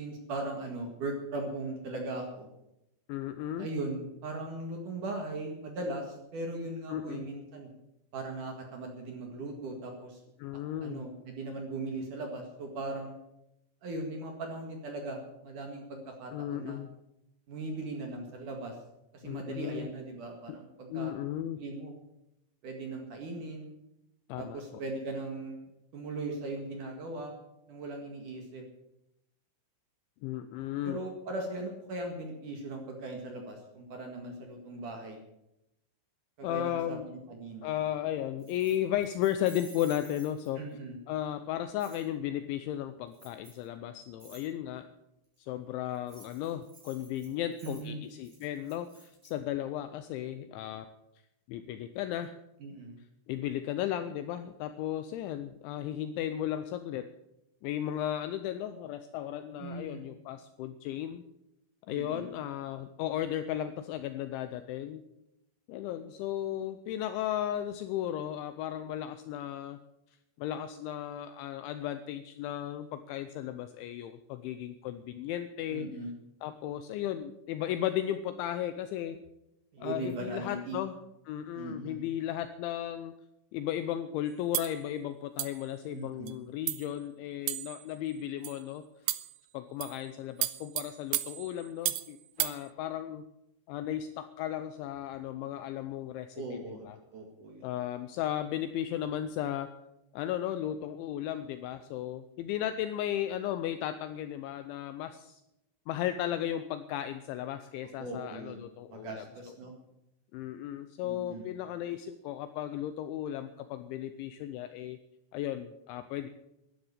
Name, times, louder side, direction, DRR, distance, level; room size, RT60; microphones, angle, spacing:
voice 1, 0.0-2.5 3.6-7.7 8.1-10.2 10.8-13.2 13.8-16.8 17.5-18.8 19.1-21.1 21.6-21.9 22.6-23.7 24.4-27.3 27.7-28.6 30.8-35.2 36.4-37.7 40.6-41.0 47.6-48.0 52.6-53.0 59.6-60.0 61.9-62.2 75.7-76.1 79.7-80.8 81.5-82.0 85.9-86.4 96.3-96.8 97.1-97.7 108.0-108.6 108.9-109.7 111.0-111.5, right 2 dB, 55° right, 2 dB, 2.7 m, -39 dB
voice 2, 3.1-3.7 6.9-7.3 10.4-11.0 16.3-16.9 19.2-19.9 20.5-20.6 20.9-21.6 24.3-24.6 30.2-31.0 36.4-37.1 37.6-40.6 41.1-44.9 45.4-50.9 51.5-52.3 53.3-57.0 57.6-61.2 61.9-65.0 65.7-69.8 70.4-75.9 76.4-79.2 79.8-80.9 81.3-83.1 83.5-88.8 89.5-93.2 93.7-97.0 97.6-99.7 100.1-105.4 105.9-109.2 110.3-115.0 115.3-116.3, left 11 dB, 80° left, 10 dB, 2.9 m, -35 dB
Keys jangling, 38.4-40.7 41.8-42.0 43.1-43.6 44.2-44.4 45.9-49.3, right 2 dB, 10° right, 5.9 m, -54 dB
sound 1, 84.5-84.8 85.4-85.6 86.3-86.4 86.7-86.9 87.5-87.8 88.4-88.6 89.1-89.4 89.8-90.0 90.4-92.1 92.4-92.6, right 16 dB, 80° right, 2.6 m, -33 dB
13.0 x 11.0 x 8.8 m, 0.86 s
omnidirectional pair, 5.8 m